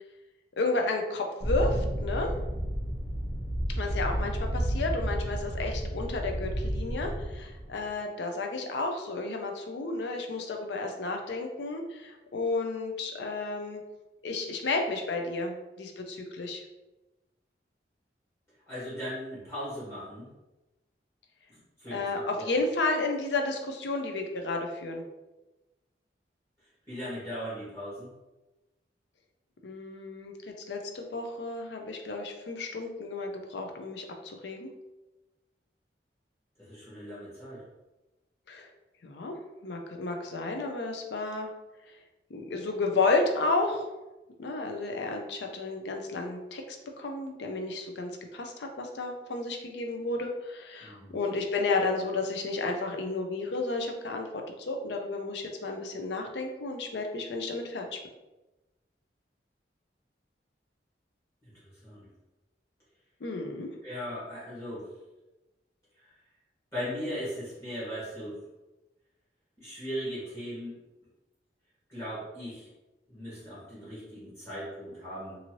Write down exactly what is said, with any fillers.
irgendwer an 'n Kopf wirft, ne? Was ja auch manchmal passiert und manchmal ist das echt unter der Gürtellinie. Äh, da sage ich auch so: „Hör mal zu, ne, ich muss darüber erst nachdenken und, ähm, ich ich melde mich bei dir diesbezüglich.“ Also, dann 'ne Pause machen f für Äh, für auf jeden Fall in dieser Diskussion, die wir gerade führen. Wie lange dauern die Pausen? Hm, jetzt letzte Woche habe ich, glaube ich, fünf Stunden immer gebraucht, um mich abzuregen. Das ist schon 'ne lange Zeit. Ja, mag mag sein, aber das war so gewollt auch, ne? Also, er ich hatte 'n ganz langen Text bekommen, der mir nicht so ganz gepasst hat, was da von sich gegeben wurde. Mhm. Und ich bin ja dann so, dass ich nicht einfach ignoriere, sondern ich habe geantwortet: „So, und darüber muss ich jetzt mal 'n bisschen nachdenken und ich melde mich, wenn ich damit fertig bin.“ Interessant. Mhm. Ja, a also bei mir ist es mehr, weißt du schwierige Themen, glaube ich, müssen auch den richtigen Zeitpunkt haben.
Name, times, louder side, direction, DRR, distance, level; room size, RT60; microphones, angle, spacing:
voice 1, 0.6-2.3 3.8-13.8 14.2-16.6 21.9-25.0 29.6-30.3 30.7-34.7 38.5-38.7 39.0-39.4 39.6-41.5 42.3-43.9 44.4-58.0 63.2-63.7, left 3 dB, 80° left, 3 dB, 0.5 m, -32 dB
sound 1, 1.4-7.7, equal, 5° right, 0.9 m, -31 dB
voice 2, 18.7-20.3 21.5-22.5 26.9-28.1 36.6-37.6 50.8-51.1 61.4-61.5 61.8-62.0 63.8-64.9 66.7-68.4 69.6-70.8 71.9-72.7 73.1-75.4, equal, 15° left, -10 dB, 1.2 m, -38 dB
2.7 x 2.6 x 3.0 m, 1.1 s
head